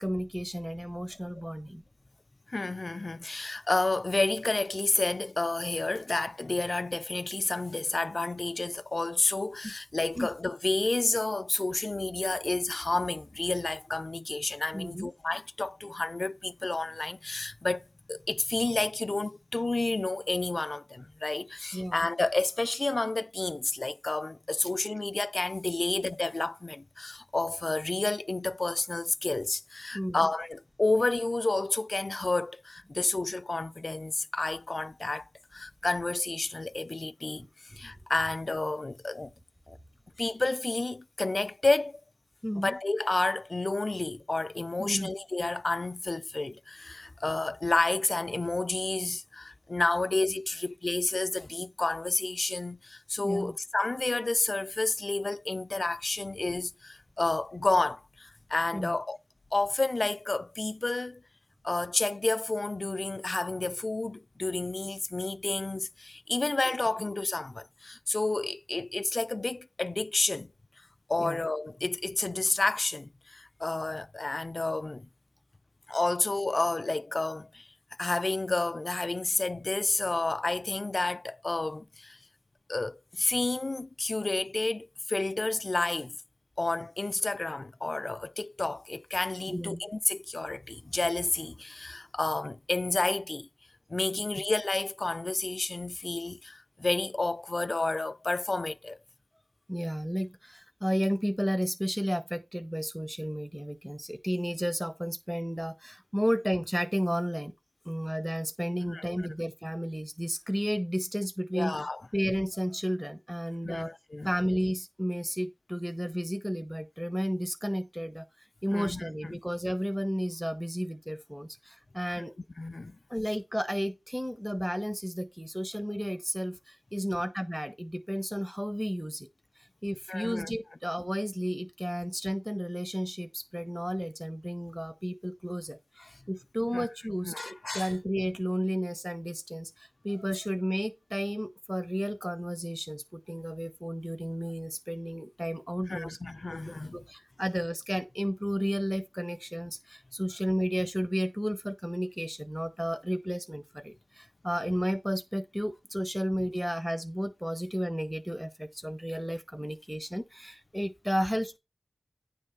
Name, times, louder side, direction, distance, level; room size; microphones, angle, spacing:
voice 1, 0.0-1.8 9.6-9.7 10.2-10.3 14.7-15.1 21.7-22.1 29.9-30.3 37.4-37.5 42.4-42.8 44.8-45.1 53.2-53.5 58.7-58.9 66.7-66.8 71.2-71.4 89.5-89.9 94.1-94.2 99.7-107.5 107.8-111.9 112.1-113.9 114.2-122.3 123.1-129.3 129.6-146.2 146.5-161.6, equal, 5° right, 0.7 m, -32 dB
voice 2, 2.5-35.2 35.5-39.3 39.7-39.8 40.2-42.0 42.6-59.2 59.5-61.2 61.6-70.5 71.1-75.1 75.9-77.7 78.0-82.2 82.7-86.2 86.6-93.5 93.9-99.0 108.8-109.3 111.5-112.0 113.6-114.3 118.7-119.3 122.2-123.0 130.1-130.5 136.1-136.2 136.7-136.9 137.2-137.9 145.9-147.0, left 2 dB, 55° left, 0.4 m, -30 dB
9.8 x 3.3 x 6.8 m
wide cardioid pair, 65°, 0 cm